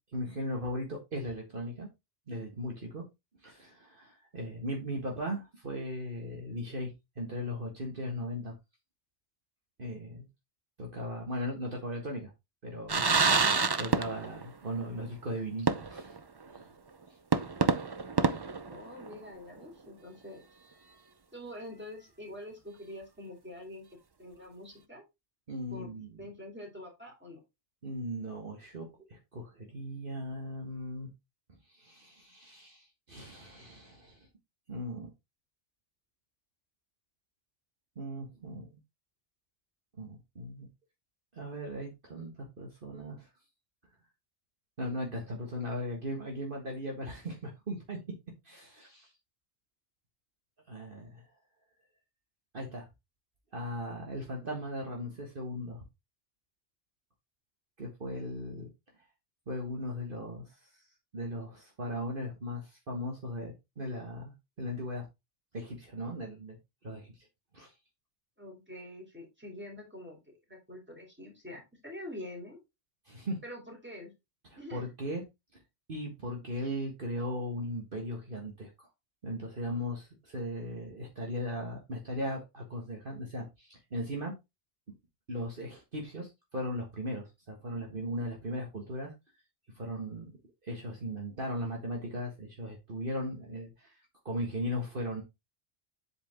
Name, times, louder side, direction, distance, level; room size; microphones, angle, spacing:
voice 1, 0.1-1.9 2.3-3.0 3.4-8.6 9.8-10.3 10.8-12.3 12.6-16.1 16.5-16.7 25.5-26.3 27.8-28.8 29.1-31.1 31.7-34.3 34.7-35.1 37.9-38.8 40.0-40.7 41.3-42.3 42.6-43.3 44.8-48.0 48.4-49.1 50.7-51.3 52.5-52.9 53.5-55.8 57.8-58.7 59.5-60.8 61.1-65.1 65.5-66.6 66.8-67.3 67.5-67.7 73.0-73.4 74.5-75.2 75.9-78.9 79.2-84.3 85.3-89.1 89.7-90.3 90.6-95.2, equal, 50° right, 1.8 m, -38 dB
sound 1, 12.9-14.5 14.8-14.9 15.7-16.2 16.5-16.6 17.3-19.3, right 4 dB, 35° right, 0.4 m, -28 dB
voice 2, 18.7-20.4 21.3-23.8 24.2-25.0 25.7-27.4 68.4-70.2 70.5-72.6 73.4-74.1 74.6-74.8, left 1 dB, 10° right, 3.3 m, -45 dB
7.8 x 5.1 x 3.6 m
omnidirectional pair, 1.2 m